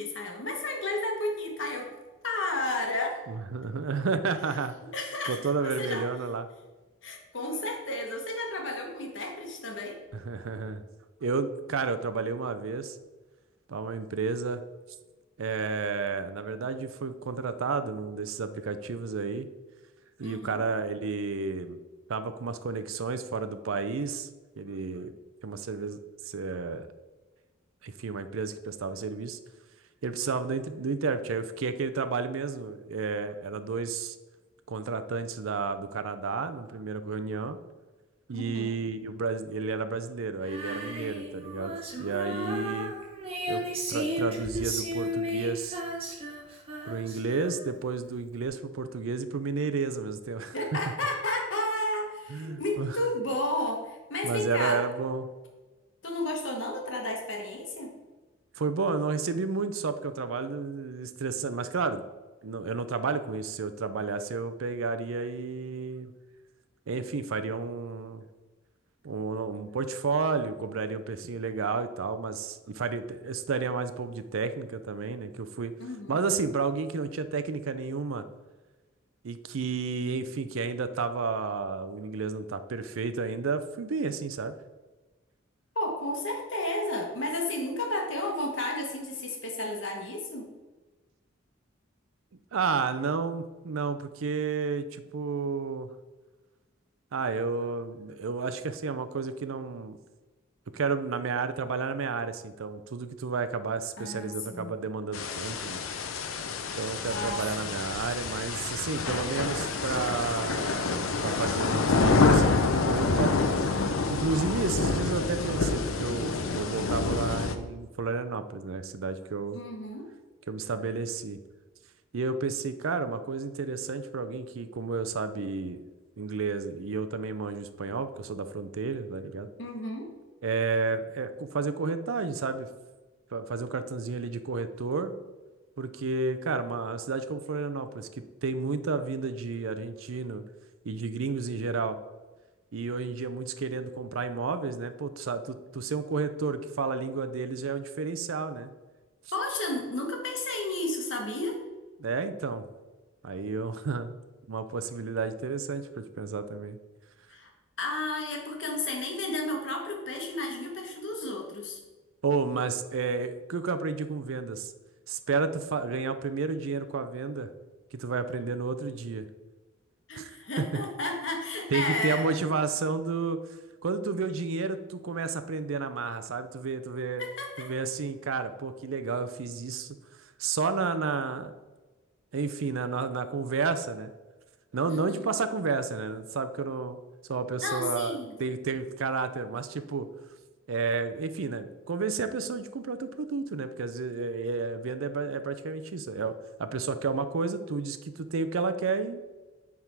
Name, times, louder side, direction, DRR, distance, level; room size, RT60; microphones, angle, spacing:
voice 1, 0.0-1.9 2.2-3.2 4.9-6.0 7.0-10.0 20.2-20.6 38.3-38.7 42.5-42.7 50.5-54.8 56.0-57.9 75.8-76.2 85.7-90.5 104.0-104.8 107.1-107.7 119.5-120.1 129.6-130.1 149.3-151.6 157.3-157.5 157.8-161.8 170.1-172.3 177.2-177.7 184.9-185.3 187.6-188.4, left 2 dB, 70° left, 2 dB, 1.3 m, -32 dB
voice 2, 3.3-4.7 5.3-6.5 10.1-10.8 11.2-13.0 13.7-14.6 15.4-19.5 20.2-21.8 22.1-24.3 24.6-25.1 25.4-26.0 26.3-26.9 27.8-29.4 30.0-34.2 34.7-37.6 38.3-41.7 42.0-42.9 43.5-45.8 46.8-50.6 52.3-53.0 54.2-55.3 58.6-62.0 62.4-66.1 66.9-68.2 69.0-75.7 76.1-78.2 79.2-84.6 92.5-95.9 97.1-100.0 100.7-105.8 106.7-113.3 114.1-119.6 120.5-121.4 122.1-125.8 126.2-129.5 130.4-132.7 133.3-135.1 135.8-138.1 138.4-140.4 140.8-142.0 142.7-148.7 152.0-152.6 153.2-154.1 154.5-156.8 162.2-164.7 165.1-167.5 167.9-169.2 170.1-170.3 170.6-170.7 171.7-173.4 173.8-177.2 177.6-180.0 180.4-181.6 182.3-184.1 184.7-187.0 187.3-190.1 190.7-199.2, right 4 dB, 85° right, 11 dB, 0.5 m, -31 dB
Female singing, 40.4-47.9, right 1 dB, 30° right, 0.9 m, -34 dB
sound 1, 105.1-117.5, left 3 dB, 90° left, 0.6 m, -27 dB
9.7 x 3.6 x 4.6 m, 1.2 s
head